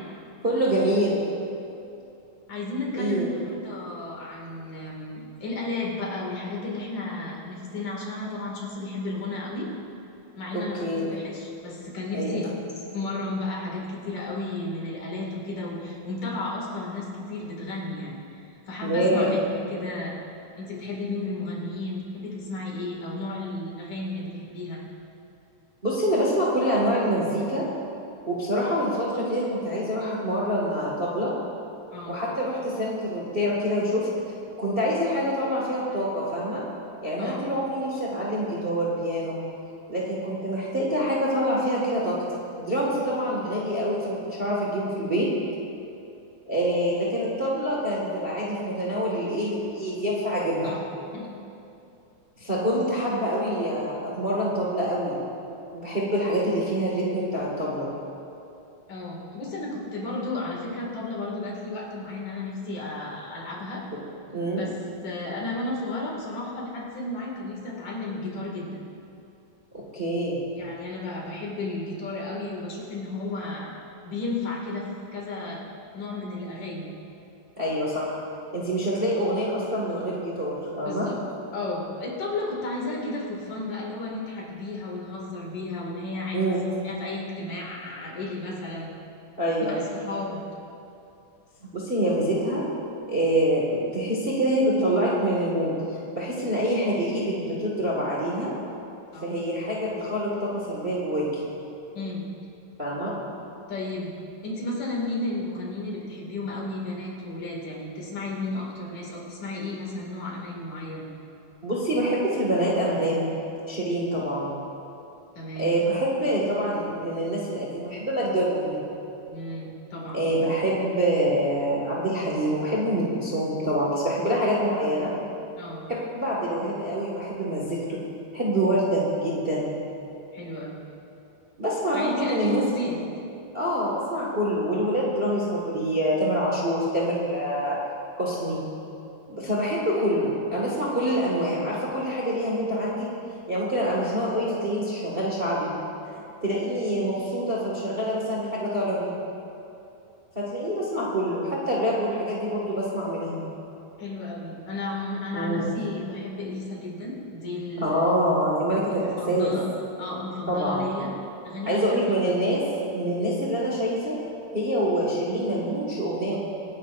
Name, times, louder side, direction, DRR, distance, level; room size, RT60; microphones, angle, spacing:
voice 1, 0.4-1.2 2.9-3.3 10.5-11.0 12.1-12.4 18.8-19.2 25.8-27.6 28.3-31.3 32.1-34.1 34.6-36.6 37.0-39.4 39.9-45.3 46.5-50.7 52.4-55.2 55.7-57.9 64.3-64.6 69.7-70.4 77.6-78.2 78.5-81.1 86.3-86.6 89.4-89.8 91.7-92.6 93.1-95.7 96.1-98.5 99.2-101.5 102.8-103.1 111.6-113.3 113.7-114.5 115.6-118.8 120.1-125.1 126.1-128.0 128.3-129.7 131.6-132.6 133.5-137.8 138.1-138.6 139.3-143.1 143.5-145.7 146.4-149.1 150.3-153.4 155.3-155.7 157.8-159.5 160.5-160.8 161.6-162.6 162.9-164.1 164.5-166.4, equal, 25° right, -5 dB, 1.4 m, -26 dB
voice 2, 2.5-9.7 10.4-12.5 12.9-18.2 18.7-19.4 19.7-20.1 20.6-24.8 31.9-32.2 37.2-37.4 50.6-50.8 51.1-51.3 52.6-52.7 58.9-63.8 64.5-64.7 65.0-68.8 70.6-73.8 74.1-75.6 75.9-76.9 80.8-81.2 81.5-86.5 86.8-88.9 89.6-90.4 99.1-99.3 100.7-100.8 102.0-102.2 103.7-104.1 104.4-111.1 112.0-112.1 115.4-115.8 119.3-120.3 125.6-125.9 130.3-130.8 131.9-133.0 154.0-158.1 158.9-159.6 160.0-161.1 161.4-162.3, left 2 dB, 70° left, -3 dB, 3.6 m, -33 dB
26.5 x 10.5 x 2.6 m, 2.8 s
omnidirectional pair, 3.6 m